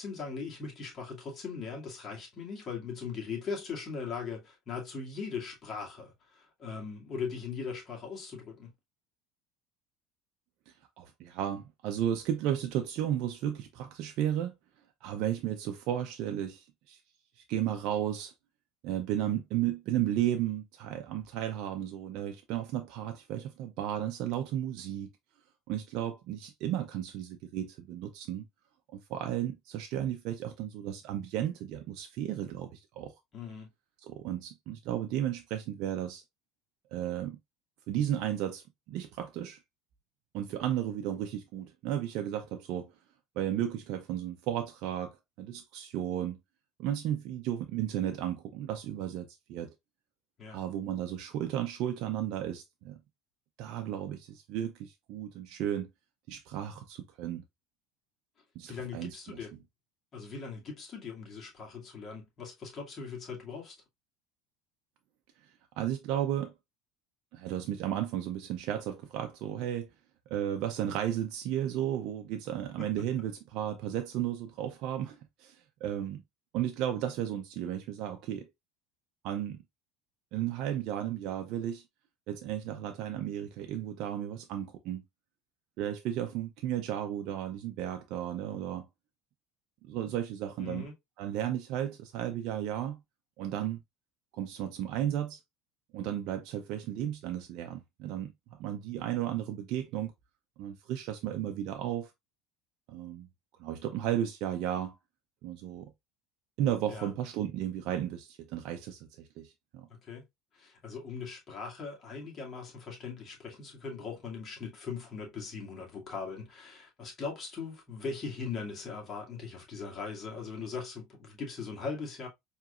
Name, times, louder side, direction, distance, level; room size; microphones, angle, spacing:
voice 1, 0.0-8.7 33.3-33.7 50.4-50.6 58.7-59.5 60.1-63.8 72.8-72.9 90.6-90.9 106.9-107.1 110.0-110.2 110.5-122.3, left 5 dB, 40° left, 2.2 m, -40 dB
voice 2, 10.7-14.5 15.0-17.0 17.4-18.3 18.8-25.1 25.7-28.5 28.9-33.1 34.0-36.2 36.9-37.4 37.9-39.6 40.3-42.9 43.4-46.4 46.8-49.7 50.5-53.0 53.6-55.9 56.3-57.4 58.6-59.4 65.4-66.5 67.3-69.9 70.3-76.2 76.5-78.5 79.2-79.6 80.3-81.8 82.3-85.0 85.8-88.9 89.8-90.9 91.2-93.0 93.4-93.8 94.3-95.4 95.9-100.1 100.6-102.1 102.9-103.3 103.6-105.0 105.4-105.9 106.6-109.9, right 11 dB, 60° right, 0.6 m, -34 dB
4.7 x 3.2 x 2.4 m
hypercardioid pair, 70°, 0 cm